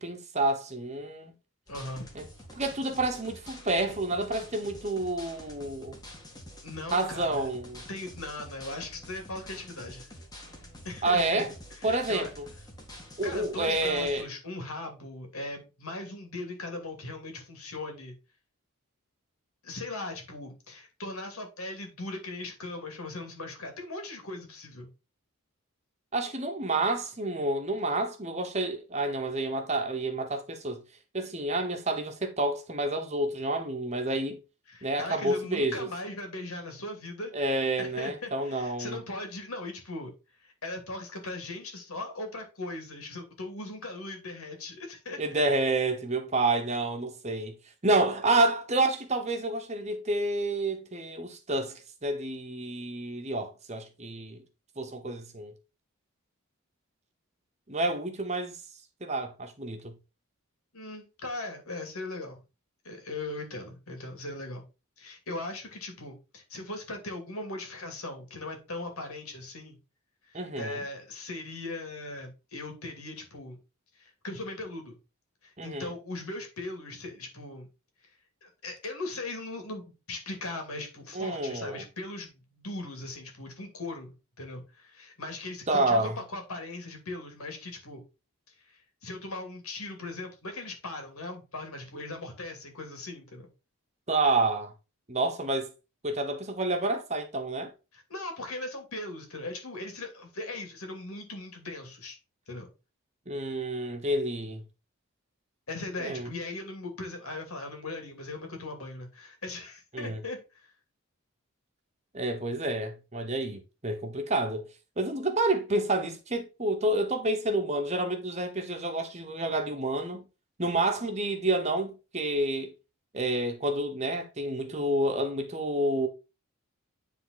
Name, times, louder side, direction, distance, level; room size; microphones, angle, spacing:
voice 1, 0.0-1.3 2.1-2.2 2.6-6.0 6.9-7.8 11.0-11.5 11.8-12.4 13.2-14.3 26.1-30.8 31.1-34.4 34.8-35.9 37.3-39.0 45.2-47.5 47.8-54.4 54.8-55.5 57.7-58.6 59.0-59.9 70.3-70.8 75.6-75.9 81.1-81.8 85.7-86.1 94.1-94.7 95.1-95.7 96.0-97.7 103.3-104.6 106.0-106.3 109.9-110.2 112.1-114.6 115.0-120.3 120.6-122.7 123.1-126.1, right 2 dB, 30° right, 1.1 m, -29 dB
voice 2, 1.7-2.1 6.6-7.4 7.9-10.1 10.8-12.3 13.2-18.2 19.6-24.9 34.7-37.3 37.8-40.1 40.4-45.2 60.7-62.4 62.8-64.6 65.0-69.8 70.3-73.6 73.9-74.9 75.4-77.7 78.4-88.0 88.7-93.5 97.9-102.2 102.5-102.7 105.7-110.7, left 2 dB, 80° left, 2.7 m, -39 dB
sound 1, 1.7-14.2, left 1 dB, 20° left, 1.6 m, -47 dB
9.7 x 3.7 x 4.1 m
head